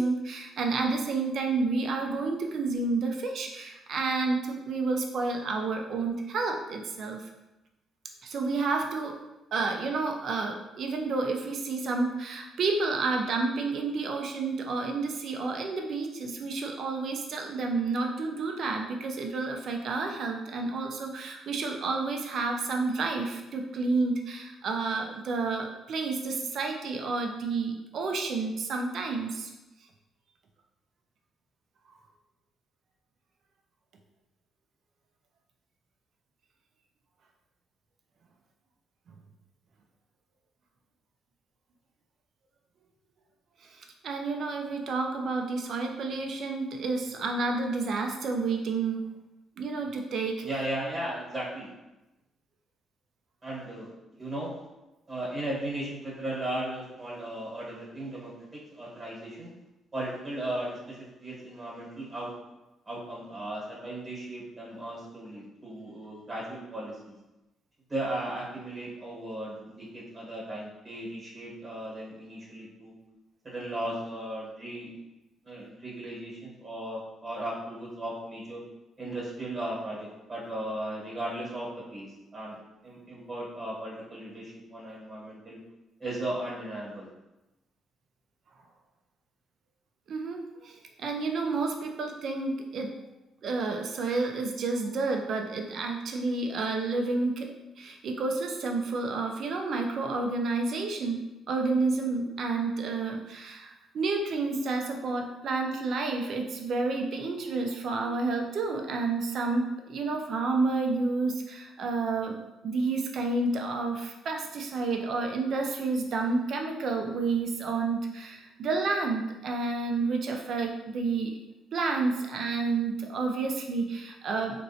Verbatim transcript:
and at the same time we are going to consume the fish, and we will spoil our own health itself. So we have to uh, you know uh, even though if we see some people are dumping in the ocean or in the sea or in the beaches, we should always tell them not to do that because it will affect our health. And also we should always have some drive to clean uh, the place, the society, or the ocean sometimes. And you know, if we talk about the soil pollution, is another disaster waiting, you know, to take. Yeah, yeah, yeah, exactly. And uh, you know, uh, in every nation, whether large or small uh, or developing, democratics authorization, political uh, discussion creates environmental out- outcomes. Uh, sometimes they shape them uh, slowly through uh, gradual policies. They uh, accumulate over decades. Other times they reshape uh, them initially through certain laws or re, uh, regulations or, or approvals of major industrial uh, projects. But uh, regardless of the pace, um, im- import uh, political leadership on environmental is uh, undeniable. Hmm. And you know, most people think it uh, soil is just dirt, but it actually a living c- ecosystem full of you know microorganization, organism, and uh, nutrients that support plant life. It's very dangerous for our health too. And some, you know, farmer use uh, these kind of pesticide, or industries dump chemical waste on the land, and which affect the plants, and obviously uh,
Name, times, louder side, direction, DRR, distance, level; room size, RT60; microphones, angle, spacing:
voice 1, 0.0-7.3 8.2-9.1 9.5-29.5 43.6-49.1 49.6-50.4 90.1-92.9 93.4-97.5 97.8-112.4 112.6-121.3 121.7-124.6, right 3 dB, 65° right, 2 dB, 0.4 m, -30 dB
voice 2, 50.4-51.7 53.4-54.5 55.1-59.5 59.9-62.3 62.9-67.1 67.9-72.9 73.4-74.9 75.4-78.6 79.0-82.6 82.8-85.6 86.0-87.1, right 1 dB, 30° right, -6 dB, 1.2 m, -36 dB
3.1 x 2.5 x 2.7 m, 0.99 s
cardioid pair, 90°, 0 cm